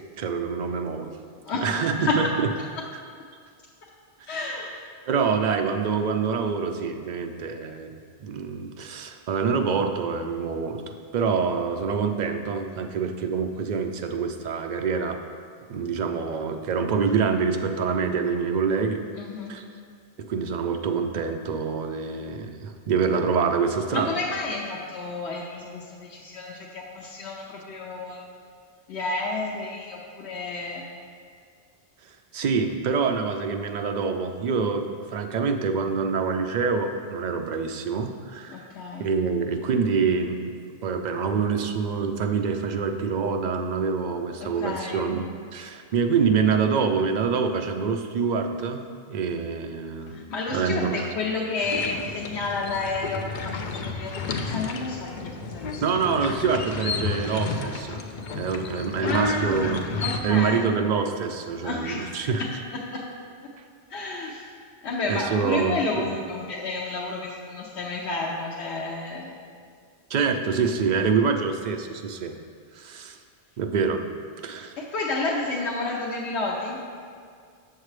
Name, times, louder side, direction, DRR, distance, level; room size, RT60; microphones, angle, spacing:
voice 1, 0.2-1.1 1.6-2.5 5.1-10.8 11.1-15.2 15.7-19.0 19.5-19.6 20.3-24.2 32.3-34.8 35.1-38.7 39.0-40.5 40.8-45.3 45.5-48.8 49.1-50.2 50.5-51.1 55.8-62.4 65.1-66.1 70.1-72.4 72.7-73.2 73.6-74.0 74.4-74.8, right 5 dB, 55° right, 5 dB, 0.5 m, -26 dB
voice 2, 1.4-2.3 2.8-2.9 4.3-4.7 19.2-19.5 23.9-28.2 28.9-30.8 38.5-39.1 44.4-45.1 50.1-54.1 54.5-56.2 59.0-60.8 61.6-63.0 63.9-64.4 64.8-69.3 74.8-76.8, left 3 dB, 85° left, -3 dB, 1.0 m, -31 dB
sound 1, 51.6-60.2, left 4 dB, 55° left, 0.6 m, -32 dB
7.4 x 6.5 x 3.2 m, 2.1 s
omnidirectional pair, 1.1 m